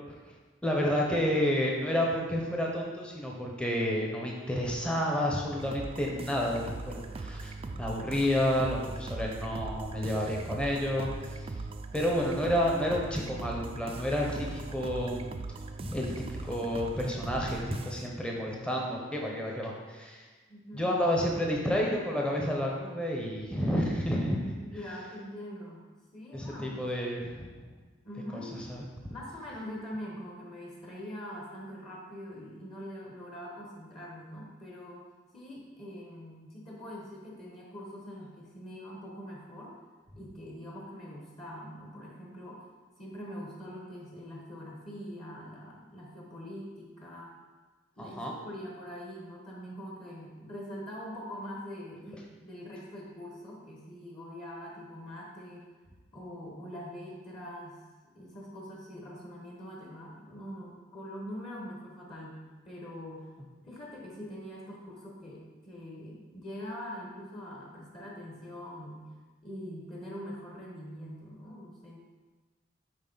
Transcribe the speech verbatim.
La verdad que no era porque fuera tonto, sino porque no me interesaba absolutamente nada de la escuela. Me aburría, los profesores no me llevaba bien con ellos. Pero bueno, no era, no era un chico malo, en plan, no era el típico, el típico personaje que está siempre molestando. ¿Qué va, qué va, qué va? Yo andaba siempre distraído, con la cabeza en las nubes y Ya, entiendo. Sí, ese tipo no. de, de cosas, Ujú. ¿sabes? Más o menos yo también, como que me distraía bastante rápido y, y no le lograba concentrarme, ¿no? Pero sí, em, sí te puedo decir que tenía cursos en los que sí me iba un poco mejor y que digamos que me gustaban, ¿no? Por ejemplo, siempre me gustó lo que es eh, la geografía, la, la geopolítica, la Ajá. historia por ahí, ¿no? También como que resaltaba un poco más de, del resto de cursos que sí odiaba, tipo mate o, o las letras, esas cosas y razonamiento matemático, no, no, con los números me fue fatal, pero fíjate que sí tenía estos cursos que, que llegaba incluso a, a prestar atención y tener un mejor rendimiento, ¿no? No sé.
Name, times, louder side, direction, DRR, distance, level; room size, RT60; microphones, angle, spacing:
voice 1, 0.6-11.5 11.9-15.2 15.8-20.3 20.7-24.6 26.3-27.7 28.3-28.8 48.0-48.4, equal, 5° left, -1 dB, 0.8 m, -30 dB
sound 1, 5.6-18.1, right 3 dB, 30° right, 0.3 m, -40 dB
voice 2, 20.5-20.9 24.6-25.9 26.1-26.8 28.0-28.6 29.1-35.1 35.3-39.7 40.1-42.7 43.0-47.3 48.0-55.7 56.1-57.8 58.1-63.3 63.6-69.1 69.4-72.0, equal, 30° left, -3 dB, 1.1 m, -43 dB
7.4 x 4.9 x 3.9 m, 1.3 s
head